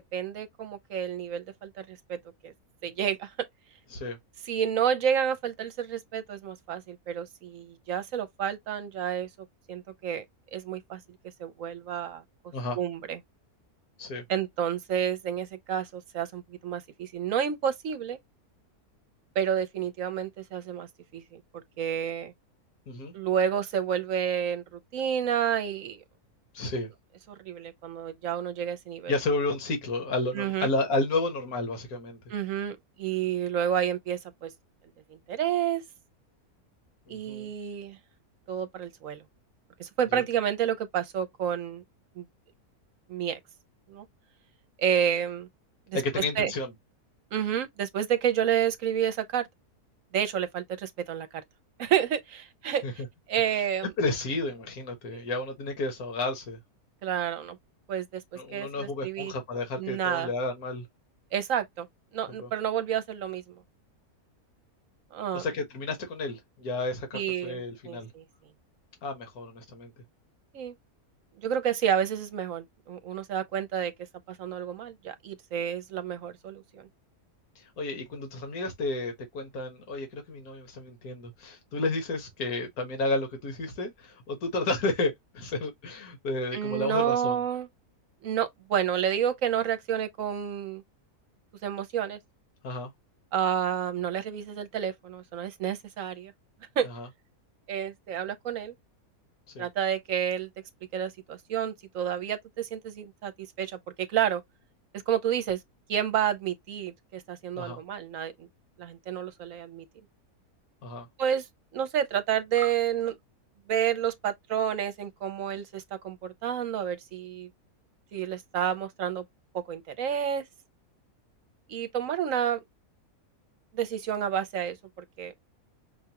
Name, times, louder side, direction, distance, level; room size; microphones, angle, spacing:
voice 1, 0.0-2.2 2.4-2.5 2.8-3.5 4.5-9.3 9.7-10.2 10.5-11.0 11.4-12.2 12.7-13.2 14.3-18.2 19.3-22.3 23.1-26.0 27.4-29.1 30.3-30.7 32.3-34.5 35.1-35.8 37.1-38.0 38.5-39.2 39.8-41.8 42.2-42.3 43.1-43.4 43.9-44.1 44.8-45.5 45.9-46.0 46.4-46.5 47.3-49.5 50.1-51.3 51.8-52.8 53.3-53.9 55.1-55.2 57.0-57.6 57.9-58.2 58.5-59.3 59.8-60.3 61.3-61.9 62.1-63.4 65.1-65.5 67.1-67.6 67.9-68.2 70.5-70.7 71.4-73.9 74.3-76.9 86.5-87.7 88.2-90.8 91.6-92.2 93.3-96.3 96.8-96.9 97.7-98.7 99.6-100.5 100.9-103.3 103.6-104.4 105.1-105.6 105.9-108.5 108.8-109.8 111.2-111.5 111.7-113.1 113.7-117.5 118.1-119.2 119.5-120.4 121.7-122.6 123.7-125.3, right 9 dB, 65° right, 1.0 m, -30 dB
voice 2, 26.5-26.9 29.1-32.2 37.1-37.5 40.1-40.2 45.9-46.7 52.8-52.9 54.0-56.6 58.4-60.9 62.3-62.5 65.3-68.1 69.0-69.9 77.6-87.4 92.6-92.9 96.9-97.1 99.5-99.7 107.6-107.8 110.8-111.1, left 2 dB, 70° left, 1.7 m, -31 dB
5.8 x 2.3 x 2.8 m
omnidirectional pair, 1.6 m